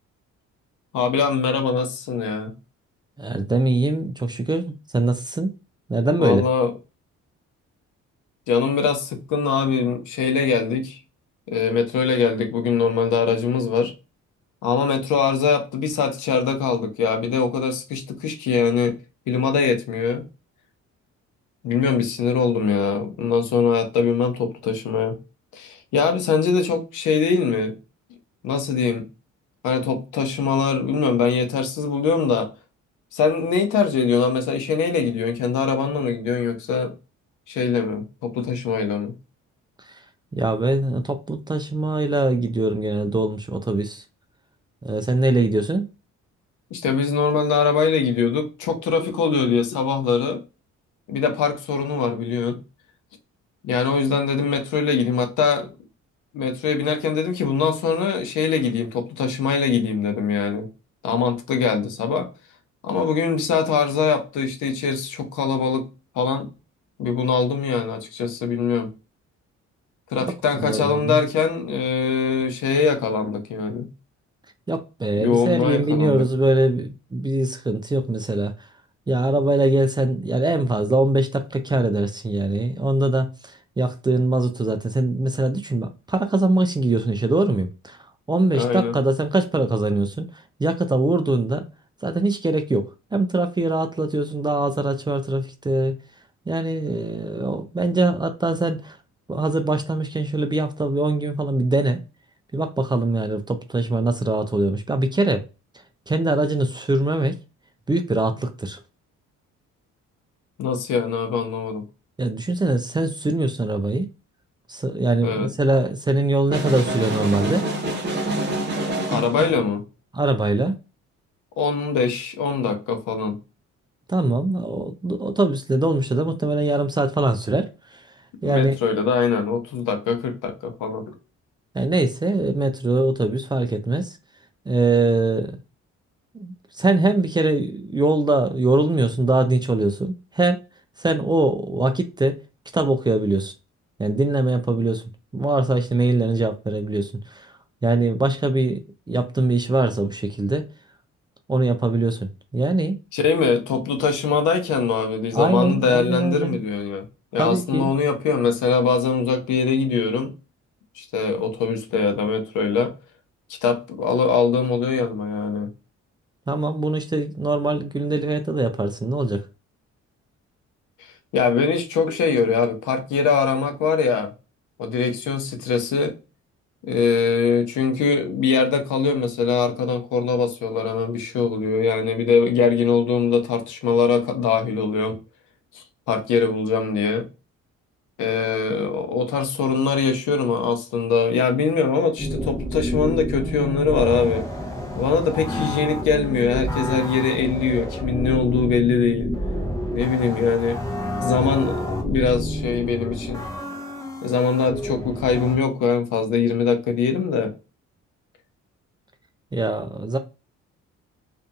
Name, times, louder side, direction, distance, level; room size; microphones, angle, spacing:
voice 1, 0.9-2.5 6.2-6.7 8.5-11.0 11.5-13.9 14.6-19.0 19.3-20.2 21.6-25.2 25.5-27.8 28.4-29.1 29.6-32.5 33.1-36.9 37.5-39.1 46.7-50.4 51.1-52.6 53.6-55.7 56.3-60.7 61.0-62.3 62.8-65.9 66.2-66.5 67.0-68.9 70.1-73.9 75.2-76.2 88.5-88.9 110.6-111.9 115.2-115.5 119.1-119.8 121.6-123.4 128.4-131.1 153.1-157.1 157.3-160.3 161.0-162.9 163.6-165.7 171.3-174.3 174.8-176.1 176.9-185.2 185.7-187.3 188.2-194.5 195.0-199.4 199.9-200.8 201.2-203.5 204.2-207.5, left 5 dB, 80° left, 0.7 m, -22 dB
voice 2, 3.2-5.5 5.9-6.4 40.3-44.0 44.8-45.8 70.6-71.2 74.7-78.5 79.1-88.0 88.3-90.3 90.6-91.7 92.0-96.0 96.5-99.0 99.3-102.0 102.5-105.4 106.1-107.4 107.9-108.8 112.2-114.1 114.7-117.7 120.1-120.8 124.1-128.0 128.4-128.7 131.7-134.1 134.7-135.6 136.3-140.6 141.0-142.4 142.7-143.5 144.0-145.0 145.3-147.5 147.8-148.8 149.1-150.7 151.5-153.0 155.3-156.6 157.4-157.9 166.5-169.5 209.5-210.2, right 2 dB, 15° right, 0.3 m, -22 dB
sound 1, 116.5-119.7, right 1 dB, 35° right, 1.0 m, -26 dB
sound 2, 192.2-205.6, equal, 10° left, 0.8 m, -29 dB
2.7 x 2.6 x 2.3 m
cardioid pair, 90°, 30 cm